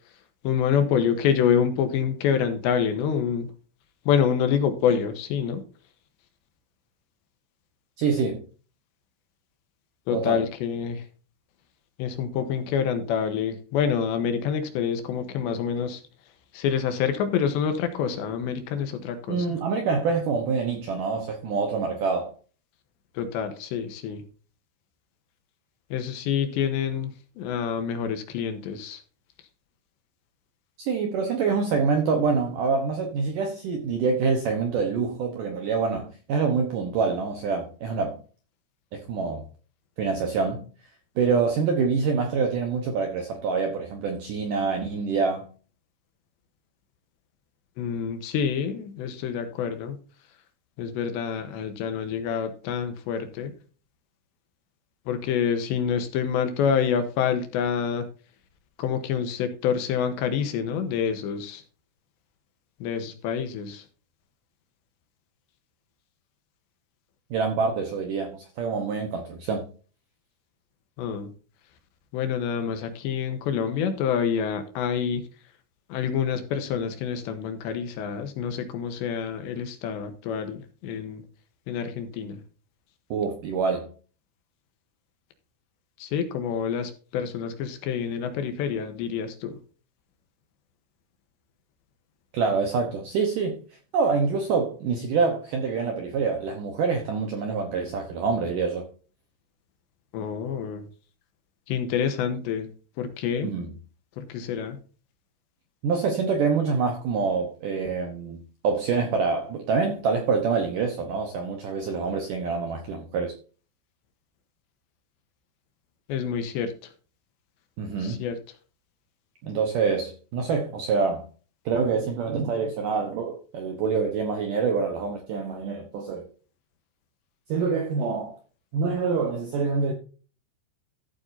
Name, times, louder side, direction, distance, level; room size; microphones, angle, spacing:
voice 1, 0.4-3.5 4.1-5.6 10.1-11.0 12.0-16.0 16.5-19.5 23.2-24.2 25.9-29.0 47.8-50.0 50.8-53.5 55.1-58.1 58.8-61.6 62.8-63.8 71.0-71.3 72.1-75.2 75.9-80.6 80.8-81.2 81.7-82.4 86.0-89.6 100.1-100.9 101.7-102.7 103.0-103.6 104.2-104.8 116.1-116.7 118.0-118.4, left 7 dB, 80° left, 3.1 m, -27 dB
voice 2, 8.0-8.4 10.1-10.4 19.3-22.3 30.8-38.2 38.9-39.4 40.0-40.6 41.2-45.5 67.3-69.7 83.1-83.9 92.3-93.6 93.9-98.9 103.4-103.7 105.8-113.3 117.8-118.2 119.4-121.3 121.7-126.3 127.5-128.4 128.7-129.9, right 5 dB, 75° right, 1.9 m, -26 dB
14.0 x 7.9 x 2.7 m
omnidirectional pair, 5.4 m